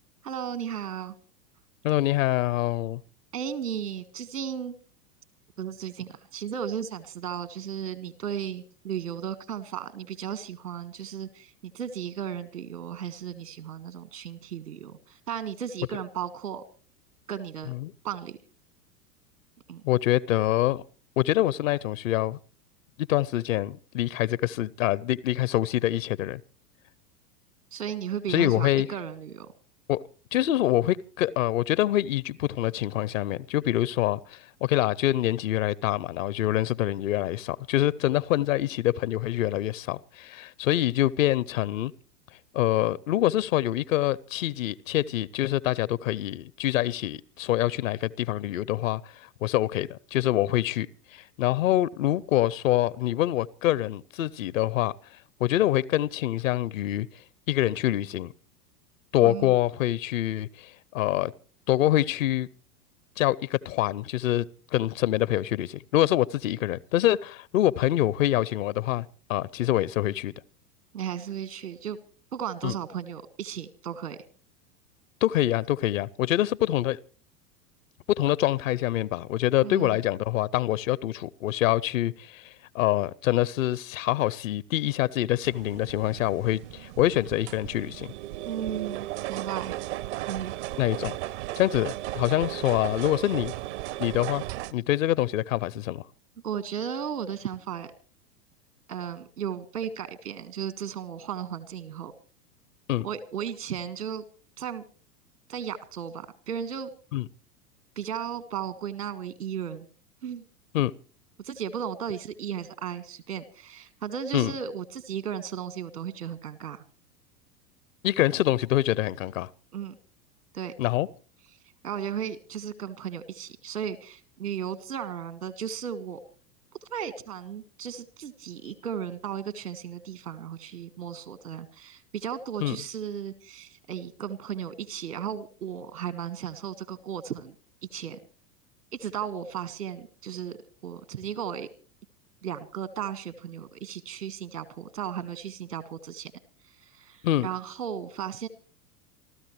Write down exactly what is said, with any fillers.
Hello，你好。Hello，你好。哎，你最近不是最近啊？其实我就是想知道，就是你对旅游的看法，你比较喜欢就是你自己一个人旅游，还是你喜欢那种群体旅游？当然，你自己一我觉，个人包括跟你的嗯，伴侣。嗯我觉得，我觉得我是那一种需要一段时间离开这个世啊，离离开熟悉的一切的人，所以你会比所较喜欢一以我会，个人旅游。我就是说我会跟呃，我觉得会依据不同的情况下面，就比如说，OK 啦，就是年纪越来越大嘛，然后就认识的人也越来越少，就是真的混在一起的朋友会越来越少，所以就变成。呃，如果是说有一个契机，契机就是大家都可以聚在一起，说要去哪一个地方旅游的话，我是 OK 的，就是我会去。然后如果说你问我个人自己的话，我觉得我会更倾向于一个人去旅行，多过嗯会去呃多过会去叫一个团，就是跟身边的朋友去旅行。如果是我自己一个人，但是如果朋友会邀请我的话，啊、其实我也是会去的。你还是会去，就不管多少嗯。朋友一起都可以。都可以啊，都可以啊。我觉得是不同的不同的状态下面吧。我觉得对我来嗯讲的话，当我需要独处，我需要去，呃，真的是好好洗涤一下自己的心灵的情况下，我会我会选择一个人去旅行嗯，明白。嗯。那一种。这样子好像说啊，如果是你你的话，你对这个东西的看法是什么？我觉得我的想法，嗯，有被改变，就是自从我换了环境以后，我嗯我以前就在在亚洲吧，别人就嗯比较把我归纳为 E 人，嗯，嗯我自己也不懂我到底是 E 还是 I，随便，反正就嗯，是我自己一个人吃东西，我都会觉得很尴尬，一个人吃东西都会觉得很尴尬，嗯，对，然后然后我就会就是跟朋友一起，所以旅游自然而然的就是我不太常就是自己一个人到一个全新的地方，然后去摸索这样，比较多就嗯是诶跟朋友一起，然后我还蛮享受这个过程，以前一直到我发现就是我曾经跟我一两个大学朋友一起去新加坡，在我还没有去新加坡之前，然嗯后发现。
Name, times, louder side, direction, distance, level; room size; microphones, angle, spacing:
voice 1, 0.2-1.1 3.3-4.8 5.6-16.6 17.3-17.7 18.0-18.4 19.7-19.8 27.7-29.5 59.2-59.6 70.9-72.0 72.3-74.2 79.6-80.0 88.5-89.8 90.2-90.5 96.4-97.9 98.9-102.1 103.0-104.2 104.6-104.8 105.5-106.9 108.0-109.9 110.2-110.4 111.4-116.8 119.7-120.0 120.5-120.7 121.8-126.2 126.9-137.6 137.9-138.2 138.9-140.6 140.8-141.7 142.4-146.3 146.8-148.5, right 9 dB, 75° right, 1.8 m, -35 dB
voice 2, 1.8-3.0 17.7-17.9 19.8-20.8 21.2-22.4 23.0-26.4 28.3-28.9 29.9-30.0 30.3-41.9 42.5-54.9 55.4-57.1 57.5-58.3 59.1-61.3 61.7-62.5 63.2-64.5 64.7-70.3 72.6-72.7 75.2-77.0 78.1-88.1 90.8-91.2 91.6-93.5 94.0-94.4 94.7-96.0 102.9-103.1 107.1-107.3 110.7-110.9 114.3-114.5 118.0-119.5 120.8-121.1 132.6-132.8 147.2-147.5, left 14 dB, 55° left, 0.7 m, -25 dB
sound 1, 85.4-94.7, right 16 dB, 50° right, 0.6 m, -36 dB
28.5 x 13.0 x 3.1 m
figure-of-eight pair, 95°, 47 cm